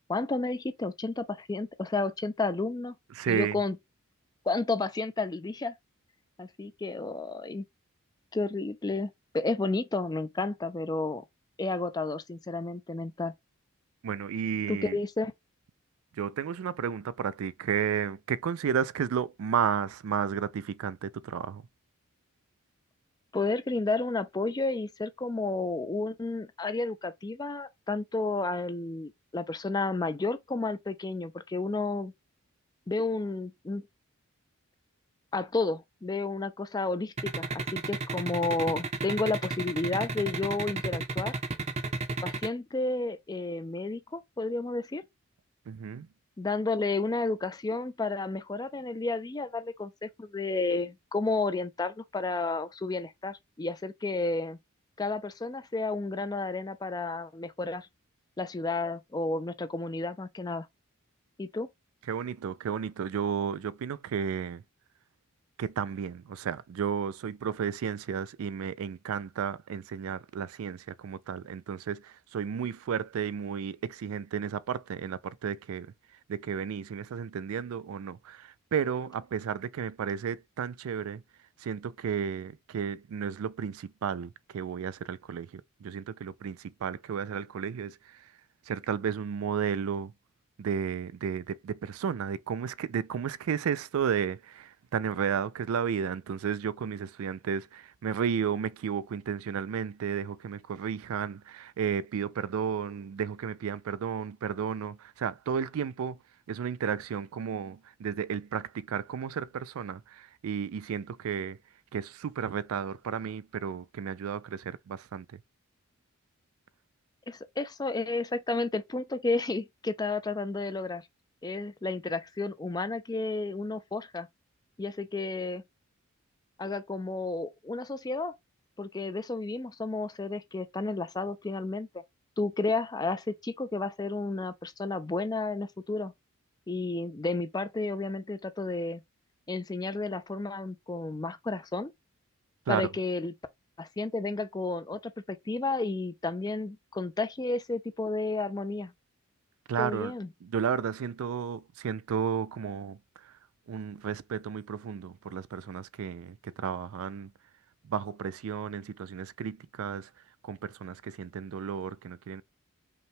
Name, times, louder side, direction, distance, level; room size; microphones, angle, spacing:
voice 1, 0.1-2.9 3.3-3.8 4.5-5.7 6.4-7.6 8.3-11.2 11.6-13.3 14.7-15.3 23.3-32.1 32.9-33.8 35.3-41.4 42.2-45.0 46.4-54.6 55.0-57.9 58.4-60.7 61.4-61.7 117.3-121.0 121.4-124.3 124.8-125.6 126.6-128.4 128.8-131.9 132.4-136.1 136.7-139.0 139.5-141.9 142.7-143.3 143.8-148.9 149.8-150.3, left 3 dB, 20° left, 0.3 m, -32 dB
voice 2, 3.2-3.6 14.0-15.0 16.2-21.6 45.7-46.1 62.1-64.6 65.6-75.9 76.3-81.2 81.6-88.0 88.7-90.1 90.6-106.2 106.5-111.6 111.9-115.3 142.7-142.9 149.7-150.1 150.4-153.0 153.7-157.3 157.8-160.1 160.4-162.4, right 7 dB, 75° right, 0.3 m, -33 dB
sound 1, 37.2-42.5, right 3 dB, 30° right, 0.6 m, -32 dB
5.4 x 2.2 x 3.1 m
head